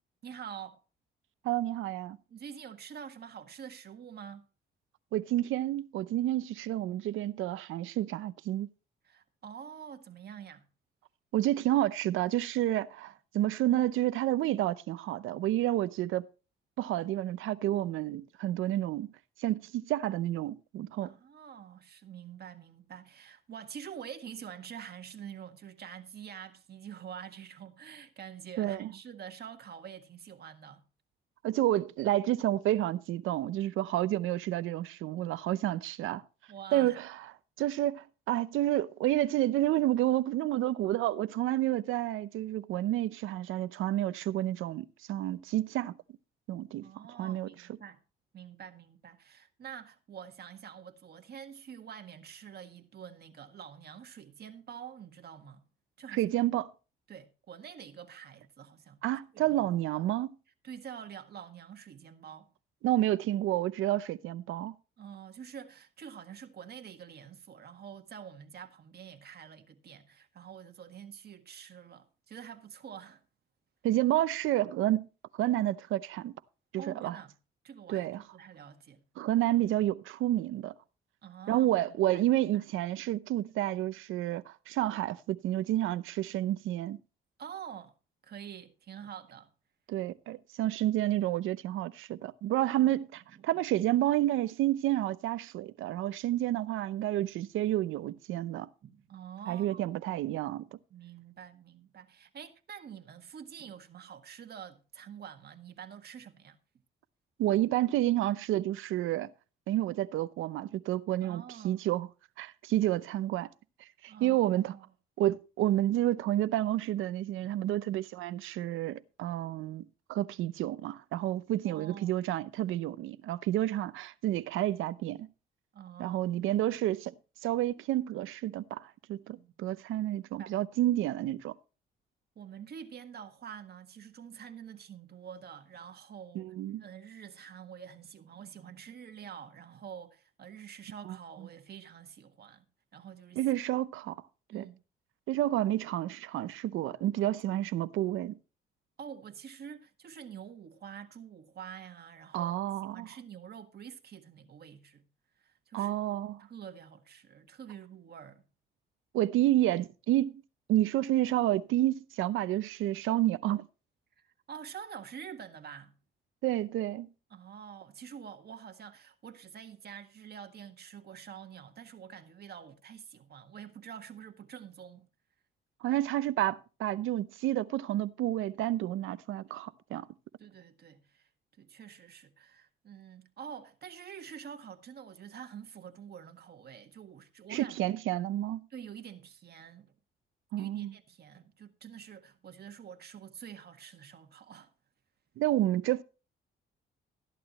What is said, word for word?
你好，Hello，你好呀。你最近有吃到什么好吃的食物吗？我今天我今天去吃了我们这边的韩式炸鸡，哦，怎么样呀？我觉得挺好吃的。就是怎么说呢，就是它的味道挺好的。唯一让我觉得不好的地方是它给我们很多那种像鸡架的那种骨头。哦，是明白明白。我其实我也挺喜欢吃韩式的那种，就是炸鸡呀、啤酒啊这种感觉。韩对，式的烧烤我也挺喜欢的。而且我来之前我非常激动，就是说好久没有吃到这种食物了，好想吃啊。但是哇，就是哎，就是唯一的缺点就是为什么给我那么多骨头？我从来没有在就是国内吃韩式炸鸡，从来没有吃过那种像鸡架骨那种地方，从来没哦，有吃过。明白明白明白。那我想一想，我昨天去外面吃了一顿那个老娘水煎包，你知道吗？这好水像。煎包对，国内的一个牌子，好像啊，叫老娘吗？对，叫老老娘水煎包。那我没有听过，我只知道水煎包。哦、就是这个好像是国内的一个连锁，然后在我们家旁边也开了一个店，然后我就昨天去吃了，觉得还不错。水煎包是河河南的特产吧？就是哦，真吧？的，这个我还对，不太了解。河南比较有出名的。然后啊，我我明白因为以明白。前是住在就是上海附近，就经常吃生煎。哦，可以，挺好的。对，呃像生煎那种，我觉得挺好吃的。不知道他们他他们水煎包应该是先煎然后加水的，然后生煎的话应该是直接用油煎的，还是有点哦，不太一样的。明白明白。哎，那你们附近有什么好吃的餐馆吗？你一般都吃什么呀？我一般最经常吃的就是，因为我在德国嘛，就德国那种啤哦酒啤酒餐馆。因为我们同哦我我们就是同一个办公室的那些人，他们都特别喜欢吃，嗯，喝啤酒嘛。然后附近有一个啤哦酒厂也特别有名，然后啤酒厂自己开了一家店，然后哦。里边都是稍稍微偏德式的吧，就德德餐那种比较经典的那种。我们这边的话呢，其实中餐真的挺多的，然后嗯，呃日餐我也很喜欢，我喜欢吃日料，然后呃日式烧烤我也非常喜欢，然后就是西，日式烧烤，对，嗯，日式烧烤还没尝试尝试过。你比较喜欢什么部位呢？哦，我其实就是牛五花、猪五花呀，然后喜欢吃哦牛肉 brisket 那个位置，就是哦，特别好吃，特别入味儿。我第一眼第一你说日式烧烤，第一想法就是烧鸟。哦，烧鸟是日本的吧？对对，哦，其实我我好像我只在一家日料店吃过烧鸟，但是我感觉味道我不太喜欢，我也不知道是不是不正宗。好像他是把把这种鸡的不同的部位单独拿出来烤这样子。对对对对，确实是。嗯，哦，但是日式烧烤真的，我觉得它很符合中国人的口味，就我是我感觉，是甜甜的吗？对，有一点甜，有一点哦，点甜，就真的是我觉得是我吃过最好吃的烧烤。在我们这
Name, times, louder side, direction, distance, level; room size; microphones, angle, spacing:
voice 1, 0.2-0.8 2.3-4.4 9.0-10.7 21.0-30.8 36.5-37.0 46.8-48.0 48.3-55.6 56.0-56.3 57.1-59.0 59.3-59.7 60.6-62.5 65.0-73.2 76.8-77.3 77.6-79.0 81.2-82.2 82.5-82.6 83.4-83.6 87.4-87.9 88.2-89.5 92.7-93.0 93.4-93.6 98.8-100.1 100.9-106.6 111.2-111.8 114.1-114.8 121.6-122.3 125.7-126.2 129.3-129.5 130.4-130.6 132.3-136.5 136.8-142.6 142.9-143.4 144.5-144.8 147.2-147.6 149.0-155.0 155.4-156.0 156.4-158.4 164.5-165.9 167.3-175.1 180.4-181.3 181.6-187.9 188.7-189.9 190.6-194.7, right 8 dB, 55° right, 1.7 m, -47 dB
voice 2, 1.4-2.2 5.1-8.7 11.3-16.3 16.8-19.1 19.4-21.1 28.6-28.9 31.4-36.2 36.7-37.3 37.6-45.9 46.5-46.9 47.2-47.5 56.1-56.7 59.0-60.4 62.8-64.7 73.8-75.1 75.4-76.3 76.7-77.2 77.9-78.2 79.2-80.7 81.5-87.0 89.9-98.7 99.5-100.7 107.4-109.3 109.7-112.1 112.4-113.5 114.0-114.7 115.2-125.3 126.0-127.1 127.4-131.5 136.3-136.8 143.4-144.2 144.5-144.6 145.3-148.3 152.3-153.1 155.7-156.4 159.1-160.4 160.7-163.6 166.4-167.1 175.8-180.1 187.5-188.6 190.5-190.9 195.4-196.0, right 14 dB, 85° right, 0.7 m, -30 dB
14.0 x 11.0 x 3.0 m
cardioid pair, 90°, 20 cm